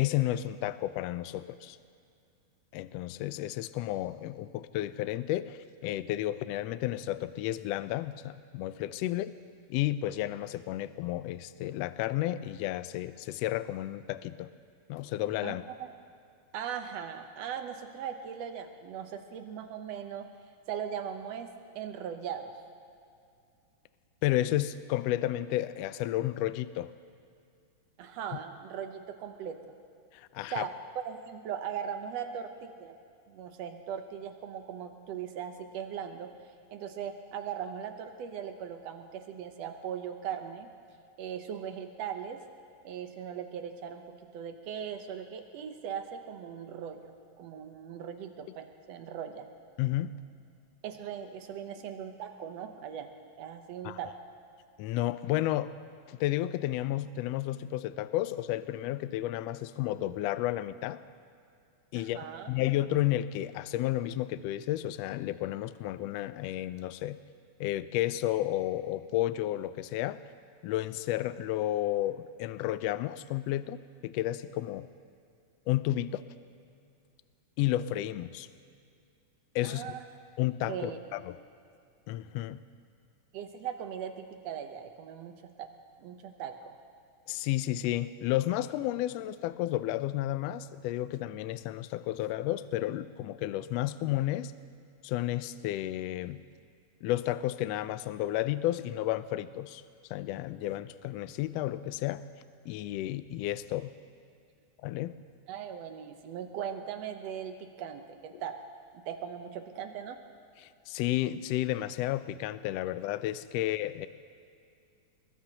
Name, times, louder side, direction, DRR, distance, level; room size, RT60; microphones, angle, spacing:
voice 1, 0.0-1.8 2.7-9.3 9.7-14.5 14.9-15.6 24.2-26.9 30.1-30.7 49.8-50.2 53.8-54.0 54.8-55.7 56.1-61.0 61.9-62.2 62.5-67.2 67.6-70.2 70.6-73.8 74.0-74.9 75.7-76.2 77.6-78.5 79.5-79.9 80.4-81.3 82.1-82.6 87.3-94.5 95.0-96.4 97.0-99.8 100.1-102.3 102.6-103.9 104.8-105.2 110.6-114.1, left 14 dB, 85° left, 14 dB, 1.4 m, -32 dB
voice 2, 16.5-20.3 20.7-22.5 28.0-29.6 30.5-30.7 31.0-33.0 33.3-36.3 36.7-40.7 41.2-42.4 42.8-44.0 44.3-47.0 47.4-49.5 50.8-53.1 53.4-54.1 61.9-62.5 79.6-80.0 80.7-81.2 83.3-85.7 86.0-86.8 105.5-108.6 109.1-110.2, right 8 dB, 70° right, 6 dB, 1.9 m, -39 dB
22.0 x 21.5 x 2.9 m, 2.4 s
omnidirectional pair, 3.4 m